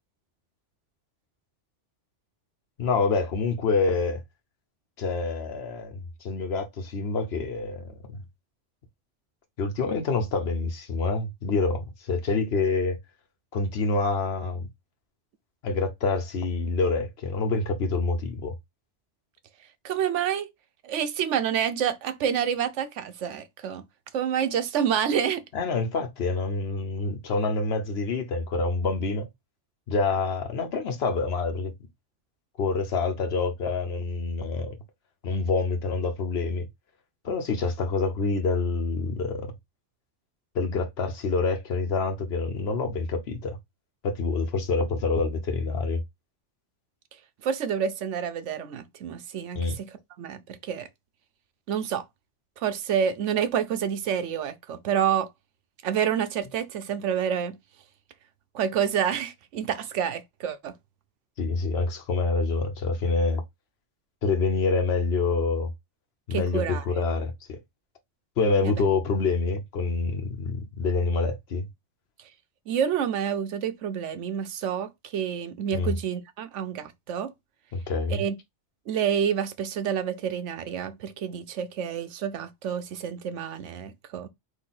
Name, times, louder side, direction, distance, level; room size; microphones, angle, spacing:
voice 1, 2.8-4.2 5.0-8.2 9.6-13.0 13.5-14.7 15.6-18.5 25.5-29.3 29.9-31.7 32.6-34.8 35.2-36.7 37.2-39.5 40.5-43.6 44.0-46.0 49.5-49.8 61.4-63.4 64.2-65.7 66.3-67.6 68.4-71.7 75.7-75.9 77.7-78.2, left 3 dB, 60° left, 1.2 m, -27 dB
voice 2, 19.8-20.5 20.8-23.8 24.1-25.4 47.4-50.9 51.7-52.0 52.6-55.3 55.8-57.6 58.5-60.7 66.3-66.8 68.6-68.7 72.7-77.3 78.1-78.3 78.9-84.3, right 8 dB, 90° right, 1.0 m, -28 dB
4.1 x 2.7 x 4.1 m
omnidirectional pair, 1.2 m